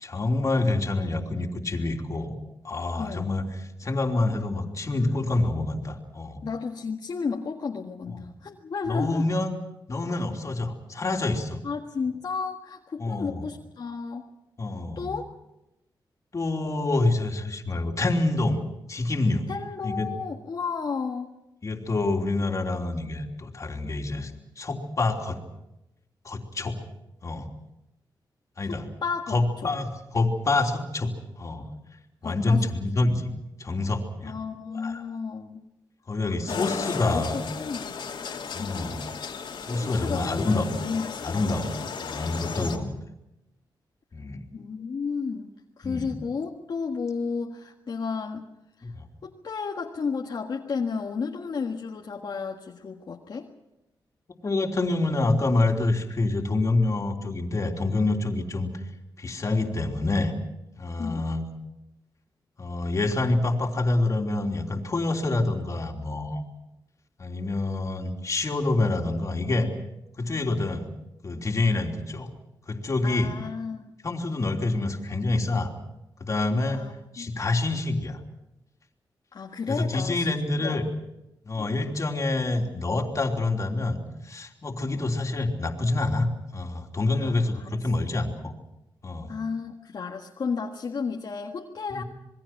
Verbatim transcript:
정말 괜찮은 야쿠니쿠 집이 있고 아 어. 정말 생각만 해도 막 침이 꼴깍 넘어간다. 어. 나도 지금 침이 막 꼴깍 넘어간다. 어. 넣으면 넣으면 없어져. 사라져 있어. 아, 진짜? 그거 먹고 어. 싶다. 어. 또? 또 이제 스시 말고 텐동, 튀김류. 이게 텐동, 우와. 이게 또 우리나라랑은 이게 또 다른 게 이제 속바 겉 겉촉. 어. 아니다. 겉바 겉촉. 겉바 겉바 속촉. 어. 겉바 완전 속촉. 정석이지. 정석. 그냥. 아. 거기 여기 소스가 어, 소스가 정말 아름다워. 아름다워. 아름답다고. 음. 음, 음. 그리고 또 뭐 내가 호텔 같은 거 잡을 때는 어느 동네 위주로 잡아야지 좋을 것 같아? 호텔 같은 경우는 아까 말했다시피 이제 동경역 쪽인데 동경역 쪽이 좀 비싸기 때문에 응. 어, 어, 예산이 빡빡하다 그러면 약간 토요스라던가 뭐 아니면 시오도베라던가 이게 그쪽이거든. 그 디즈니랜드 쪽. 그쪽이 아, 평수도 넓게 주면서 굉장히 싸. 그 다음에 아, 다 신식이야. 아, 그래서 그래? 나 신기하다. 디즈니랜드를 어, 일정에 넣었다 그런다면 뭐 거기도 사실 나쁘진 않아. 어, 동경역에서도 그렇게 알았어. 멀지 않고. 어. 아, 그래, 알았어. 그럼 나 지금 이제 호텔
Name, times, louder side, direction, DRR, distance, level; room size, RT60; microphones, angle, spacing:
voice 1, 0.0-2.4 2.6-6.4 8.1-8.3 8.9-9.6 9.9-11.6 13.0-13.4 14.6-15.1 16.3-18.6 18.9-19.4 19.8-20.1 21.6-24.3 24.6-25.4 26.2-26.8 27.2-27.5 28.6-28.8 29.3-31.7 32.2-33.3 33.6-34.4 34.7-35.0 36.1-37.4 38.5-39.0 39.7-40.6 41.2-41.7 42.0-43.0 44.1-44.4 45.8-46.1 48.8-49.1 54.4-58.8 59.2-60.3 60.8-61.5 62.6-66.4 67.2-69.7 70.2-70.9 71.2-72.3 72.7-73.3 74.0-75.7 76.2-76.8 77.1-78.2 79.7-80.9 81.4-88.5 89.0-89.3 91.9-92.0, left 2 dB, 40° left, 2 dB, 3.3 m, -27 dB
voice 2, 3.0-3.3 6.4-9.3 11.6-14.2 14.9-15.2 19.5-21.3 28.7-29.4 29.6-29.7 32.2-32.8 34.2-35.6 36.2-36.6 37.1-38.0 38.6-38.9 39.8-41.4 41.6-41.9 44.5-45.5 45.8-48.5 48.8-48.9 49.2-53.5 61.0-61.3 73.0-73.9 76.7-77.5 79.3-80.8 81.5-81.8 87.1-87.8 89.3-92.0, left 5 dB, 60° left, 0 dB, 1.7 m, -33 dB
sound 1, 36.5-42.8, left 6 dB, 80° left, 2.8 m, -35 dB
27.0 x 21.0 x 6.0 m, 0.91 s
wide cardioid pair, 105°, 8 cm